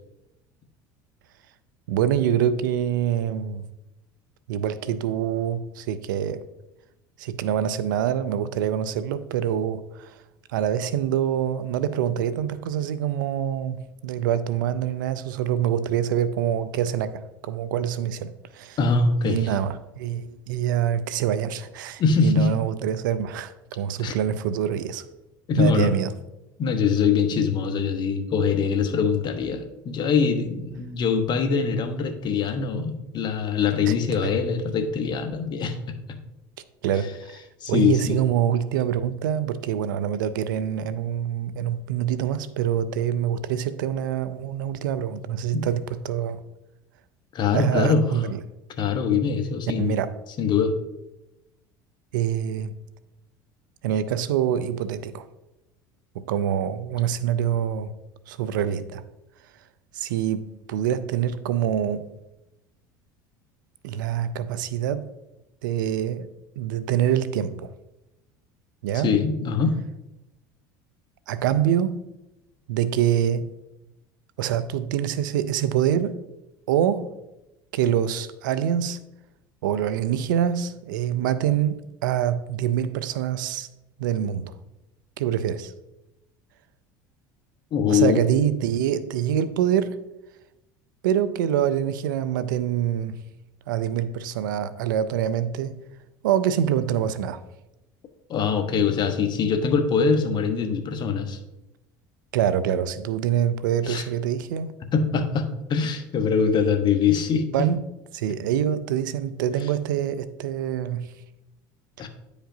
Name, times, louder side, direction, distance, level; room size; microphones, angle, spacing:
voice 1, 1.9-3.6 4.5-6.4 7.2-10.2 10.5-18.8 19.2-25.1 25.6-26.1 33.9-34.0 34.2-34.3 36.8-37.4 37.7-46.4 47.5-48.4 49.8-50.1 52.1-52.7 53.8-55.3 56.1-57.9 58.3-59.0 59.9-62.2 63.8-65.1 65.6-66.3 66.6-67.7 68.8-69.1 71.3-72.1 72.7-73.5 74.4-76.2 76.7-77.1 77.7-79.0 79.6-83.7 84.0-84.5 85.2-85.7 87.9-90.0 91.0-93.2 93.7-95.8 96.2-97.4 102.3-104.7 107.5-107.8 108.1-111.1, right 9 dB, 85° right, 0.4 m, -25 dB
voice 2, 18.8-19.5 22.0-22.5 24.0-24.1 25.5-26.0 26.6-35.8 37.6-38.2 45.5-45.7 47.3-48.0 48.8-50.0 50.4-50.7 68.9-69.7 87.7-88.2 98.3-101.4 103.8-104.1 104.9-107.4 112.0-112.1, left 5 dB, 45° left, 1.0 m, -23 dB
9.9 x 5.0 x 2.7 m
hypercardioid pair, 85°, 10 cm